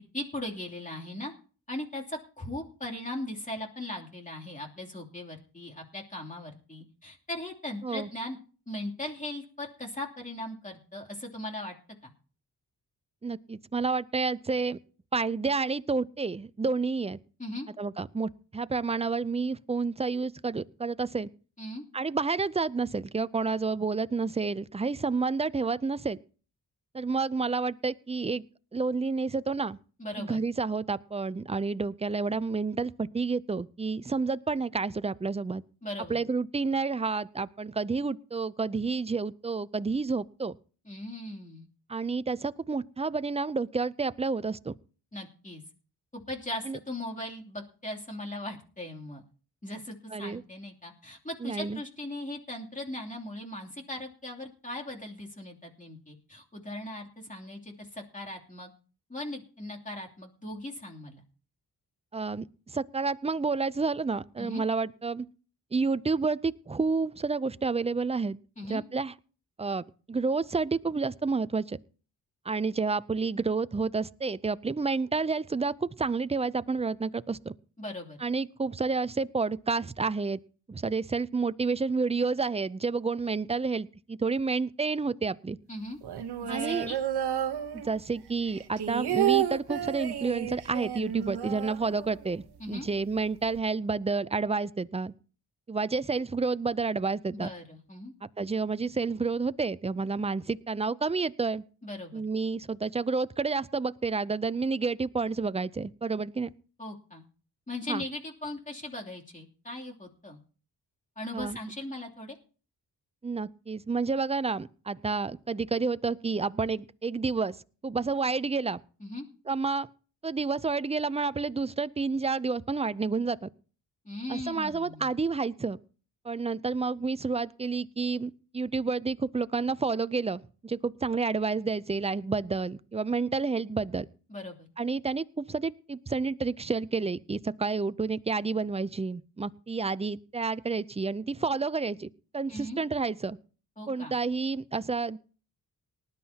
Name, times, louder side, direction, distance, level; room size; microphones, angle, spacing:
voice 1, 0.1-1.3 1.7-8.4 8.7-11.7 12.0-12.1 17.4-17.7 21.6-21.8 30.0-30.4 35.8-36.2 40.8-41.7 45.1-45.6 46.1-49.2 49.6-58.7 59.1-61.2 64.4-64.6 68.6-68.8 77.8-78.2 85.7-86.0 86.4-87.0 92.6-92.9 97.3-98.1 101.8-102.2 106.8-107.2 107.7-110.4 111.2-112.4 119.0-119.3 124.0-125.1 134.3-134.7 142.5-142.8 143.8-144.1, left 1 dB, 20° left, 2.9 m, -39 dB
voice 2, 13.2-14.8 15.1-17.2 17.8-21.3 21.9-26.2 26.9-28.4 28.7-29.8 30.2-35.6 36.1-40.6 41.9-44.7 46.7-46.8 50.1-50.4 51.4-51.8 62.1-65.3 65.7-69.1 69.6-71.8 72.5-77.5 78.2-80.4 80.7-85.6 86.5-86.9 87.7-95.1 95.7-97.5 98.2-101.6 102.1-106.5 107.9-108.0 111.3-111.6 113.2-117.6 117.8-118.8 119.5-119.9 120.2-123.5 124.3-125.8 126.2-134.1 134.8-143.4 143.9-145.2, right 4 dB, 15° right, 0.5 m, -30 dB
sound 1, 86.0-88.2 88.5-92.4 92.7-92.8 93.1-93.6, right 11 dB, 80° right, 1.0 m, -31 dB
19.0 x 11.5 x 2.9 m
cardioid pair, 70°, 39 cm